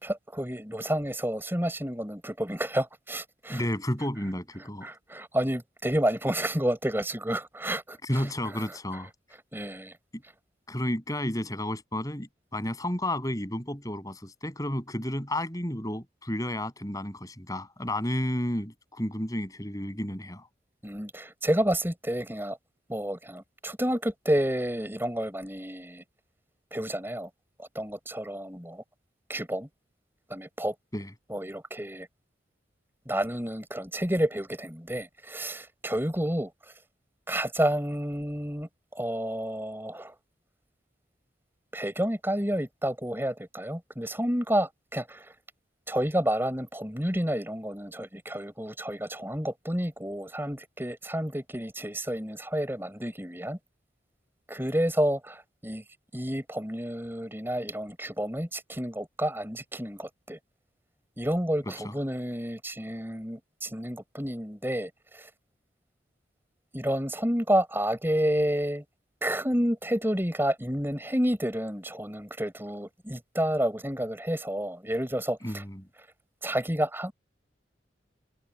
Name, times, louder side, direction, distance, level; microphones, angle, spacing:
voice 1, 0.0-3.7 4.2-9.0 9.5-9.9 20.8-22.6 22.9-26.0 26.7-27.3 27.6-28.8 29.3-29.7 30.3-30.7 31.3-32.1 33.1-36.5 37.3-38.7 38.9-40.1 41.7-45.3 45.9-53.6 54.5-55.8 56.1-60.4 61.2-65.3 66.7-68.8 69.2-75.6 76.4-77.1, equal, 10° right, 6.2 m, -30 dB
voice 2, 3.5-4.9 8.0-9.1 10.1-10.2 10.7-20.5 30.9-31.1 61.7-61.9 75.4-75.9, left 1 dB, 20° left, 7.9 m, -32 dB
head